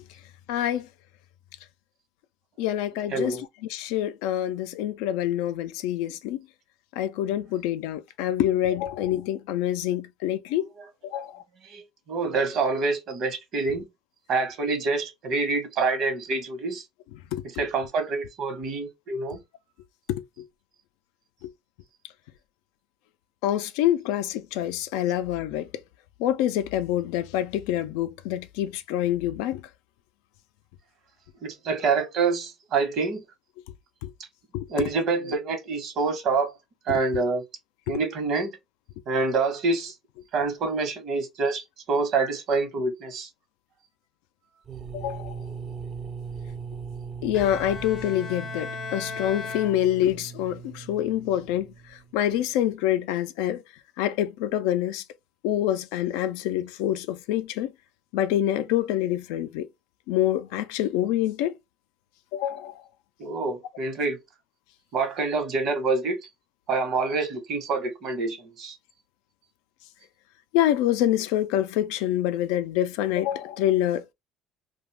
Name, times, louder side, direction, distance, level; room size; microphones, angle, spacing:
voice 1, 0.5-0.9 2.6-3.4 3.7-6.4 7.0-10.7 11.0-11.4 17.3-17.4 20.1-20.4 21.4-21.5 23.4-25.7 26.2-29.6 34.0-34.1 34.5-34.7 36.9-37.0 37.9-38.0 44.9-45.3 47.2-51.7 52.1-53.6 54.0-55.0 55.4-57.7 58.1-59.7 60.1-61.5 62.3-62.7 70.5-74.1, left 12 dB, 90° left, 0.3 m, -26 dB
voice 2, 3.1-3.4 11.1-11.2 11.6-13.8 14.3-16.8 17.6-19.4 31.4-33.2 34.7-36.5 36.9-37.4 37.9-38.6 39.1-39.9 40.3-43.3 63.2-64.2 64.9-66.2 66.7-68.8, right 4 dB, 60° right, 1.0 m, -26 dB
sound 1, 44.6-52.4, right 6 dB, 35° right, 0.4 m, -39 dB
Bowed string instrument, 47.3-50.5, left 5 dB, 40° left, 0.6 m, -37 dB
2.4 x 2.3 x 3.3 m
supercardioid pair, 100°, 0 cm